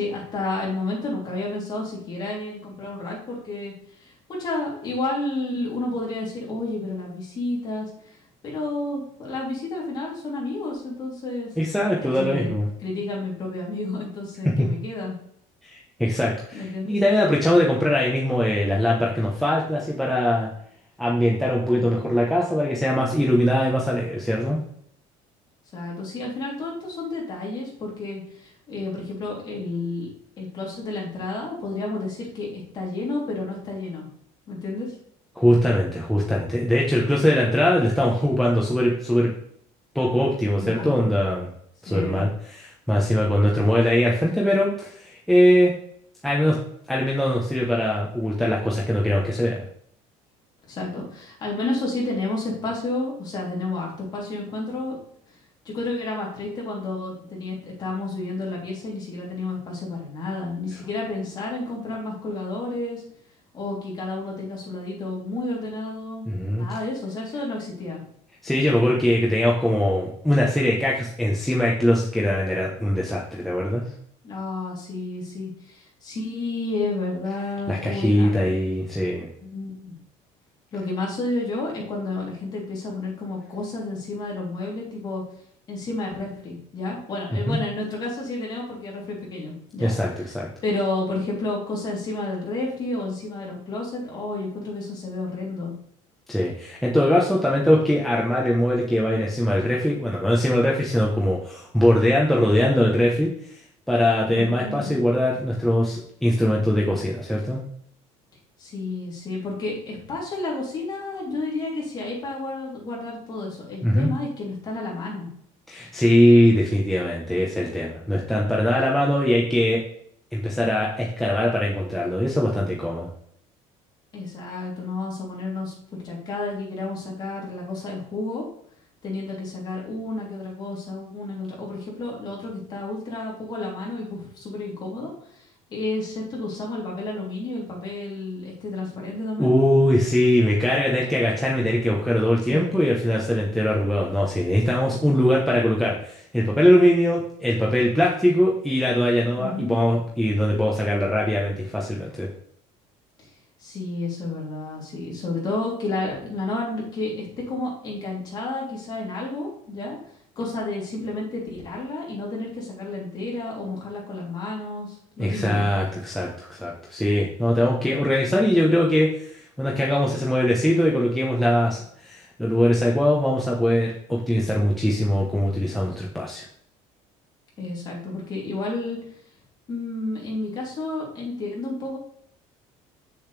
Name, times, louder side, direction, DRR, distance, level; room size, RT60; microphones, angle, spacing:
voice 1, 0.0-3.7 4.0-8.2 8.4-11.5 11.9-12.5 12.8-15.2 16.5-17.0 25.7-30.1 30.4-34.1 34.5-34.9 40.6-41.1 41.9-42.2 50.7-55.0 55.6-63.0 63.5-68.0 74.2-78.5 79.4-79.9 80.7-85.2 85.7-89.9 90.6-95.7 104.3-105.0 108.6-115.3 124.1-125.7 126.0-128.5 129.0-135.4 135.7-139.5 142.4-142.7 149.4-149.7 153.6-160.0 160.3-165.7 177.6-179.0 179.7-182.0, left 2 dB, 30° left, -3 dB, 3.4 m, -31 dB
voice 2, 11.6-12.7 14.6-14.7 15.6-20.5 21.0-24.6 35.4-39.3 39.9-41.5 41.8-45.7 46.2-46.5 46.9-49.6 66.3-66.7 68.4-73.8 77.7-79.3 87.5-87.6 89.8-90.5 96.3-103.3 103.9-107.6 113.8-114.1 115.7-119.8 120.3-123.1 139.4-152.3 165.2-176.5, left 1 dB, ahead, -4 dB, 1.1 m, -21 dB
8.0 x 6.9 x 3.4 m, 0.66 s
cardioid pair, 160°, 13 cm